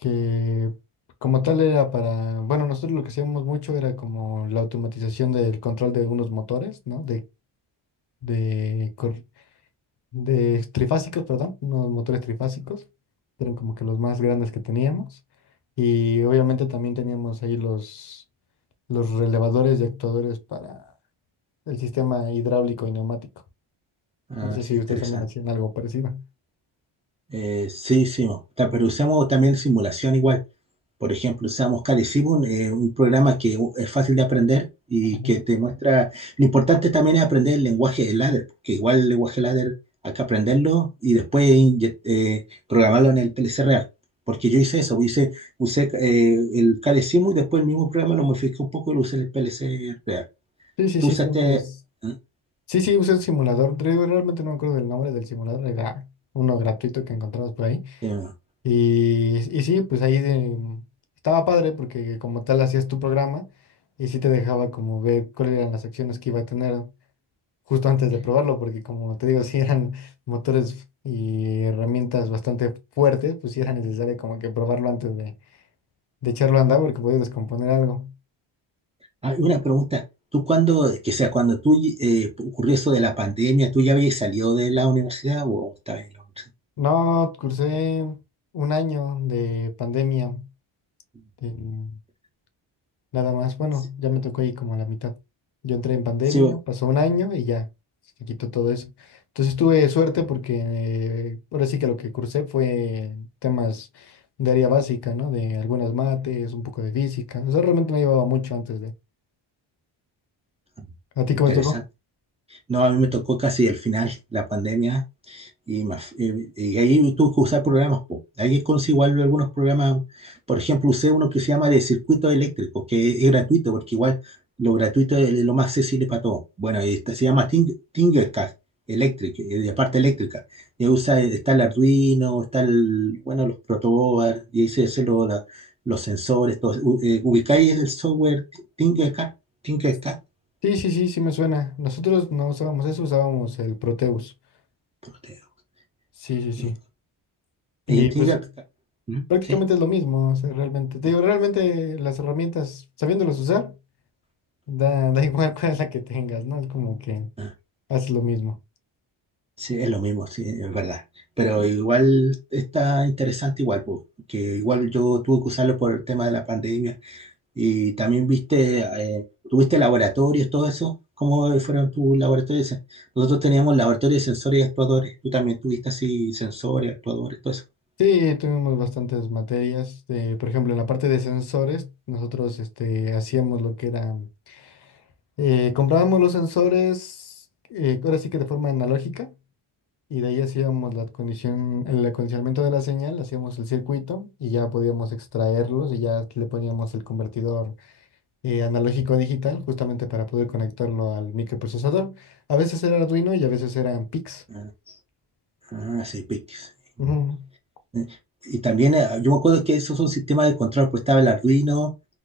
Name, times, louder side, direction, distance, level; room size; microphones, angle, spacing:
voice 1, 0.0-0.7 1.2-7.2 8.2-9.2 10.1-12.8 13.4-15.1 15.8-18.2 18.9-20.8 21.7-23.3 24.4-26.2 35.1-35.3 50.8-51.7 52.7-56.0 56.3-58.0 58.6-60.8 61.2-63.5 64.0-66.9 67.7-75.3 76.2-78.1 86.8-88.2 88.5-90.4 91.4-91.9 93.1-95.1 95.6-97.7 98.2-98.9 99.4-104.1 104.4-108.9 111.2-111.8 140.6-144.3 146.2-146.7 147.9-148.3 149.3-153.7 154.7-157.3 157.9-158.5 178.0-184.7 185.4-187.4 187.7-189.3 190.1-197.7 198.4-202.1 202.5-204.4 207.0-207.4, left 7 dB, 55° left, 0.7 m, -23 dB
voice 2, 24.3-25.2 27.3-30.4 31.0-39.7 40.0-42.4 42.7-43.8 44.3-50.3 51.0-51.6 52.0-52.2 58.0-58.3 79.2-80.0 80.3-86.1 86.4-86.5 96.3-96.5 110.8-110.9 111.5-111.8 112.5-115.0 115.3-128.5 128.9-138.4 138.8-139.3 139.6-140.2 145.0-145.3 146.6-146.7 147.9-148.4 149.1-149.2 149.5-149.6 157.4-157.5 159.6-161.0 161.4-164.0 164.3-167.3 167.6-169.2 169.5-170.9 171.2-177.6 204.5-204.7 205.7-206.7 207.9-208.2 208.4-211.9, right 2 dB, 15° right, 0.3 m, -21 dB
3.8 x 2.0 x 3.1 m
wide cardioid pair, 160°, 49 cm